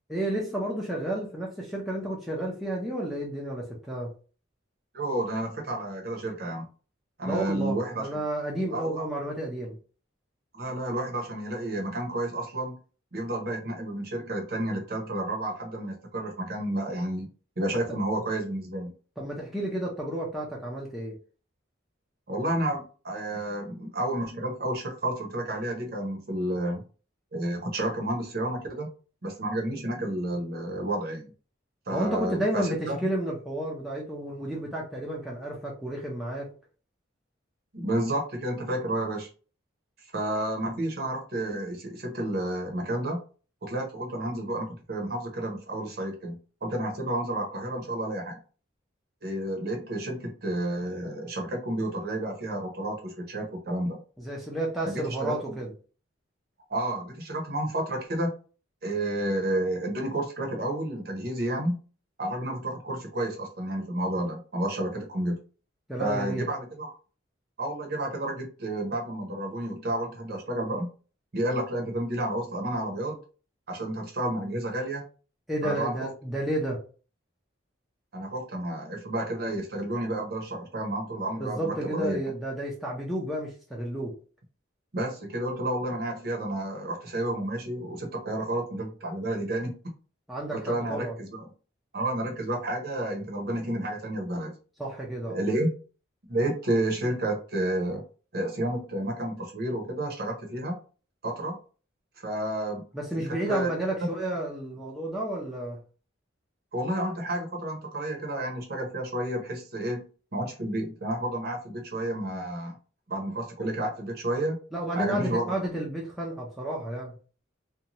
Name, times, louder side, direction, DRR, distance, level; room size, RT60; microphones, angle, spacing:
voice 1, 0.1-4.1 7.2-9.7 19.2-21.2 31.9-36.5 54.2-55.7 65.9-66.5 75.5-76.8 81.4-84.1 90.3-91.2 94.8-95.4 102.9-105.8 114.7-117.1, right 1 dB, ahead, -4 dB, 0.5 m, -31 dB
voice 2, 4.9-6.6 7.2-8.1 8.7-9.0 10.5-12.8 13.1-17.3 17.6-18.9 22.3-26.8 27.3-28.9 29.2-31.3 31.9-33.0 37.7-39.3 40.1-43.2 43.6-48.4 49.2-54.0 54.8-55.6 56.7-58.3 58.8-61.7 62.2-65.4 66.0-66.9 67.6-70.9 71.3-73.2 73.7-75.0 75.6-76.1 78.1-82.2 84.9-89.8 90.5-91.5 91.9-94.5 95.3-95.7 96.3-98.0 98.3-100.8 101.2-101.6 102.2-102.8 103.2-103.7 106.7-110.0 110.3-112.7 113.1-114.6 114.9-115.5, right 1 dB, 50° right, 2 dB, 0.8 m, -31 dB
2.7 x 2.2 x 2.9 m, 0.38 s
head